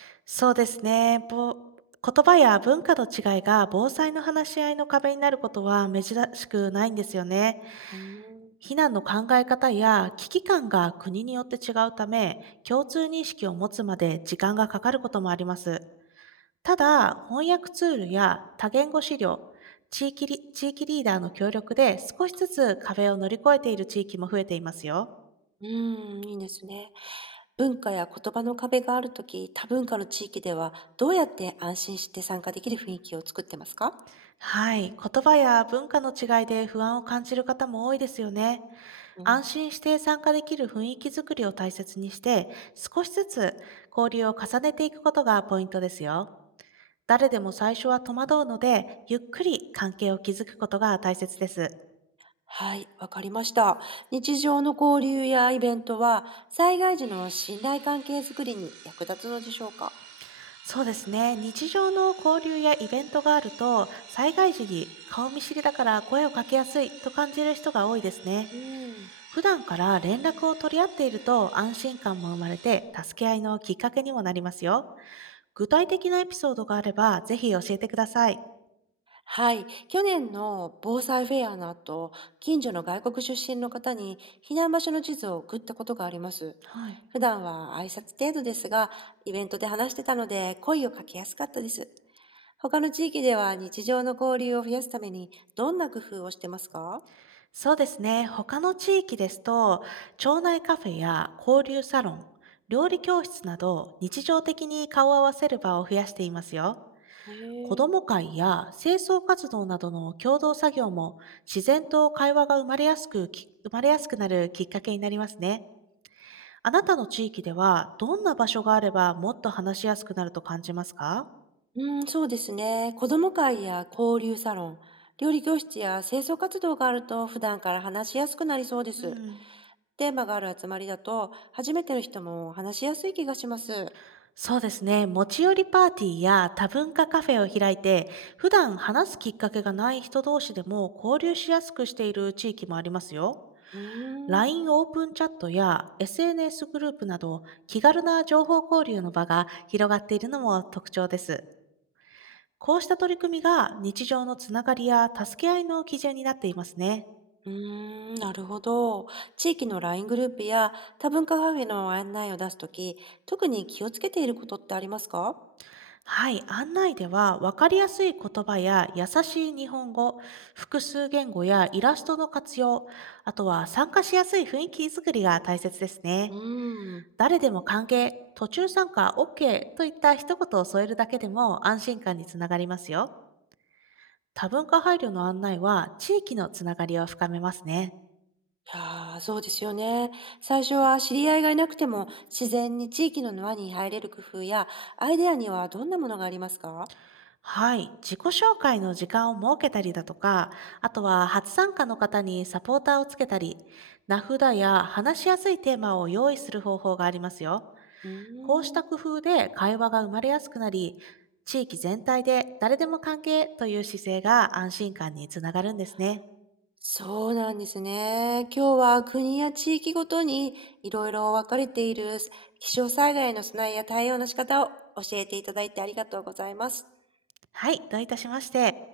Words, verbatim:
そうですね。ぼ言葉や文化の違いが防災の話し合いの壁になることは珍しくないんですよね。うーん。避難の考え方や危機感が国によって違うため、共通認識を持つまで時間がかかることもあります。ただ、翻訳ツールや多言語資料、地域リ地域リーダーの協力で少しずつ壁を乗り越えている地域も増えていますよ。うーん、いいですね。文化や言葉の壁があるとき、多文化の地域ではどうやって安心して参加できる雰囲気を作ってますか？はい。言葉や文化の違いで不安を感じる方も多いですよね。うん。安心して参加できる雰囲気づくりを大切にして、少しずつ交流を重ねていくことがポイントですよ。誰でも最初は戸惑うので、ゆっくり関係を築くことが大切です。はい、わかりました。日常の交流やイベントは、災害時の信頼関係づくりに役立つのでしょうか？そうですね。日常の交流やイベントがあると、災害時に顔見知りだから声をかけやすいと感じる人が多いですね。うん。普段から連絡を取り合っていると安心感も生まれて助け合いのきっかけにもなりますよ。具体的なエピソードがあればぜひ教えてください。はい。去年の防災フェアの後、近所の外国出身の方に避難場所の地図を送ったことがあります。はい。普段は挨拶程度ですが、イベントで話してたので声をかけやすかったです。他の地域では日常の交流を増やすためにどんな工夫をしてますか？そうですね。他の地域ですと、町内カフェや交流サロン、料理教室など日常的に顔を合わせる場を増やしていますよ。へえ。子ども会や清掃活動などの共同作業も自然と会話が生まれやすくき生まれやすくなるきっかけになりますね。あなたの地域ではどんな場所があればもっと話しやすくなると感じますか？うん、そうですね。子ども会や交流サロン、料理教室や清掃活動があると普段から話しやすくなりそうです。うん、テーマがある集まりだと初めての人も話しやすい気がします。そうですね。持ち寄りパーティーや多文化カフェを開いて、普段話すきっかけがない人同士でも交流しやすくしている地域もありますよ。うーん。ライン オープンチャットや エスエヌエス グループなど気軽な情報交流の場が広がっているのも特徴です。こうした取り組みが日常のつながりや助け合いの基準になっていますね。うーん、なるほど。地域の ライン グループや多文化カフェの案内を出すとき、特に気をつけていることってありますか？はい、案内では分かりやすい言葉や優しい日本語、複数言語やイラストの活用、あとは参加しやすい雰囲気づくりが大切ですうね。ーん。誰でも歓迎、途中参加 オーケー といった一言を添えるだけでも安心感につながりますよ。多文化配慮の案内は地域のつながりを深めますね。いやー、そうですよね。最初は知り合いがいなくても自然に地域の輪に入れる工夫やアイデアにはどんなものがありますか？はい。自己紹介の時間を設けたりだとか、あとは初参加の方にサポーターをつけたり、名札や話しやすいテーマを用意する方法がありますよ。うーこうしたん。工夫で会話が生まれやすくなり、地域全体で誰でも関係という姿勢が安心感につながるんですね。そうなんですね。今日は国や地域ごとにいろいろ分かれている気象災害の備えや対応の仕方を教えていただいてありがとうございます。はい。どういたしまして。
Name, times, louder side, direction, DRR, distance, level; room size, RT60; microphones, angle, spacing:
voice 1, 0.3-1.5 2.0-8.2 8.6-15.8 16.6-19.4 19.6-25.1 34.4-46.3 47.1-50.4 50.7-51.7 60.4-66.9 67.1-78.4 86.6-87.0 97.6-102.2 102.7-106.7 107.1-113.4 113.7-115.6 116.2-121.2 129.0-129.4 134.4-143.4 143.7-147.4 147.7-151.4 152.2-157.0 165.8-176.3 177.2-178.1 178.4-183.1 184.4-187.9 197.4-207.6 208.0-211.1 211.5-216.2 227.5-228.7, right 8 dB, 45° right, 18 dB, 1.0 m, -25 dB
voice 2, 7.9-8.5 25.6-34.0 39.2-39.3 52.5-58.7 59.0-59.9 68.5-69.1 79.1-91.9 92.3-97.0 107.3-107.8 121.8-129.7 130.0-133.9 143.7-144.4 157.5-165.3 176.3-177.0 188.7-196.9 208.0-208.8 216.8-226.8, right 3 dB, 15° right, 17 dB, 0.9 m, -28 dB
sound 1, 57.0-72.8, right 8 dB, 80° right, 6.2 m, -48 dB
29.0 x 24.5 x 6.8 m, 0.83 s
cardioid pair, 90°, 30 cm